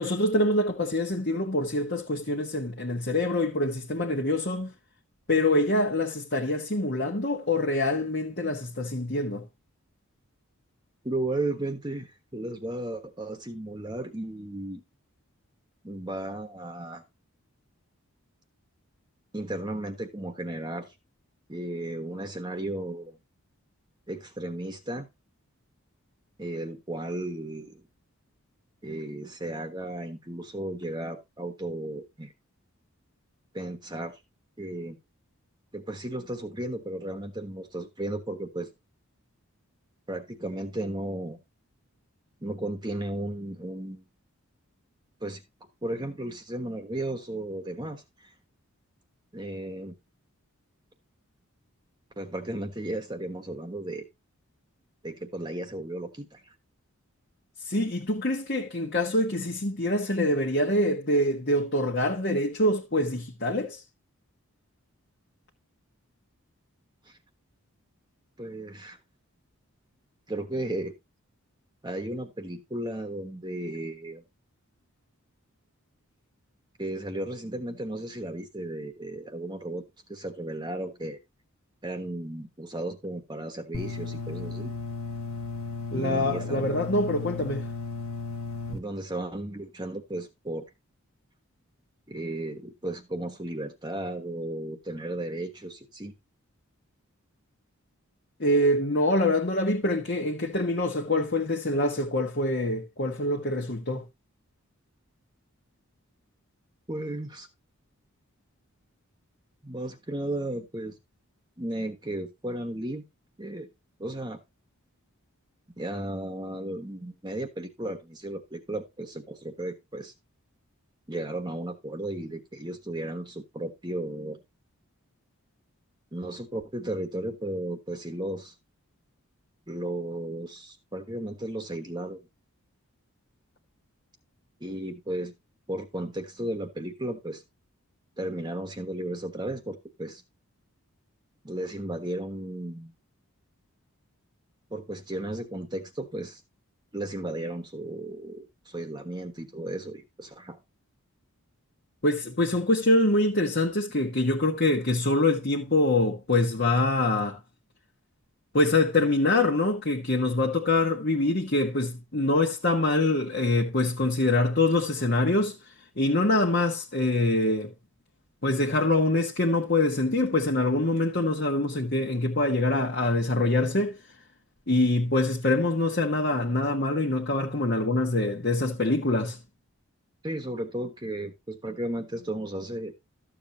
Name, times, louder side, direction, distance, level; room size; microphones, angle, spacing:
voice 1, 0.0-4.7 5.3-9.4 57.6-63.8 85.9-87.7 98.4-104.0 152.0-157.4 158.5-165.6 166.0-167.7 168.4-174.0 174.7-179.4, left 2 dB, 45° left, 1.5 m, -25 dB
voice 2, 11.0-14.8 15.8-17.0 19.3-20.9 21.5-23.2 24.1-25.1 26.4-27.8 28.8-32.3 33.5-34.2 34.6-35.0 35.7-38.7 40.1-41.4 42.4-44.0 45.2-45.4 45.8-48.3 49.3-49.9 52.2-54.0 55.0-56.5 67.0-67.2 68.4-69.0 70.3-70.9 71.8-74.2 76.8-79.8 80.1-81.2 81.8-84.7 85.9-86.8 88.7-90.7 92.1-96.1 106.9-107.5 109.6-111.0 111.6-113.0 113.4-113.7 114.0-114.4 115.8-120.1 121.1-124.4 126.1-128.5 129.7-132.2 134.6-135.3 135.7-137.4 138.2-140.2 141.4-142.9 144.7-146.4 146.9-150.6 180.2-182.9, right 1 dB, 20° right, 1.3 m, -34 dB
sound 1, 83.7-88.7, left 4 dB, 70° left, 1.9 m, -35 dB
13.5 x 7.5 x 2.8 m
head